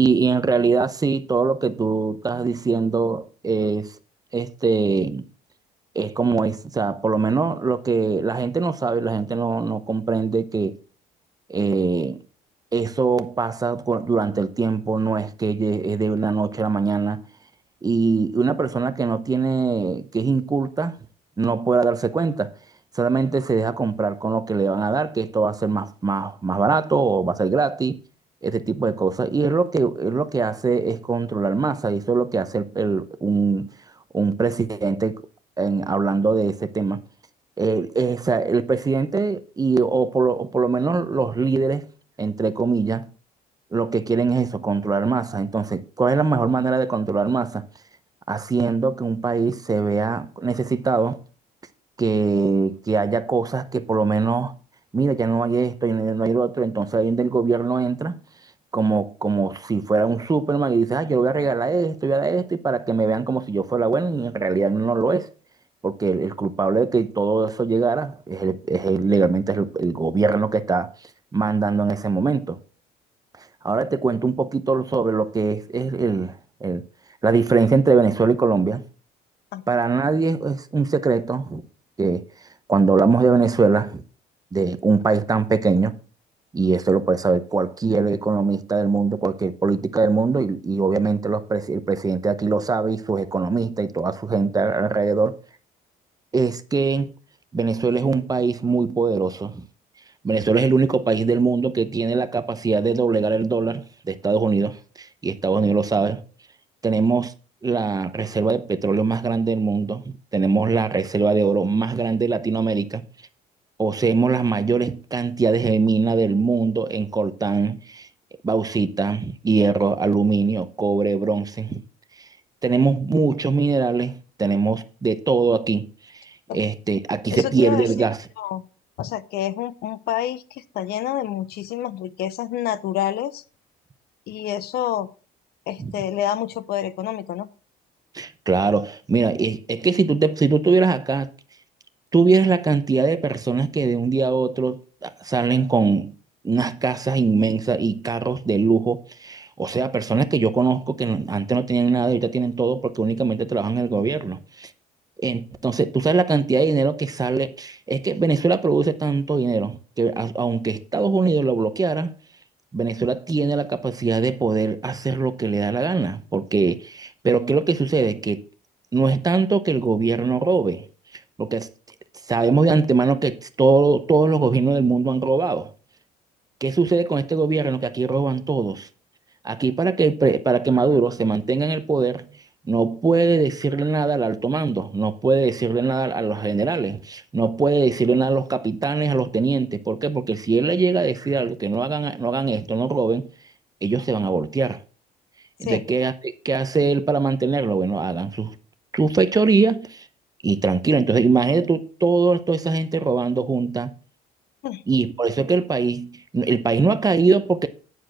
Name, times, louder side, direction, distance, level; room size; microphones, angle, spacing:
voice 1, 0.0-3.9 4.3-5.2 5.9-10.7 11.5-12.2 12.7-17.2 17.8-20.9 21.4-22.5 22.9-27.9 28.4-33.7 34.1-35.2 35.6-37.0 37.6-41.8 42.2-43.1 43.7-47.6 48.3-51.2 52.0-54.5 54.9-58.2 58.7-65.3 65.8-70.9 71.3-72.6 73.6-76.3 76.6-76.8 77.2-78.8 79.7-81.6 82.0-82.2 82.7-84.0 84.5-86.0 86.5-95.4 96.3-97.1 97.5-99.6 100.2-106.2 106.8-107.3 107.6-113.0 113.8-118.1 118.4-121.8 122.6-125.9 126.1-126.2 126.5-128.2 135.8-135.9 138.1-141.3 142.1-146.1 146.4-154.7 155.2-162.1 162.7-168.4 168.9-170.8 171.4-171.7 172.3-175.7 176.6-178.9 179.4-182.3 182.7-193.2 193.8-194.8 195.6-196.1 196.4-198.5 198.9-200.1 200.4-203.9 204.9-207.7, right 4 dB, 20° right, 0.8 m, -22 dB
voice 2, 127.3-127.9 128.4-128.6 129.0-133.4 134.3-135.1 135.7-137.5 195.6-195.8 204.6-204.8, left 11 dB, 70° left, 0.6 m, -27 dB
9.7 x 4.6 x 6.1 m
cardioid pair, 110°, 17 cm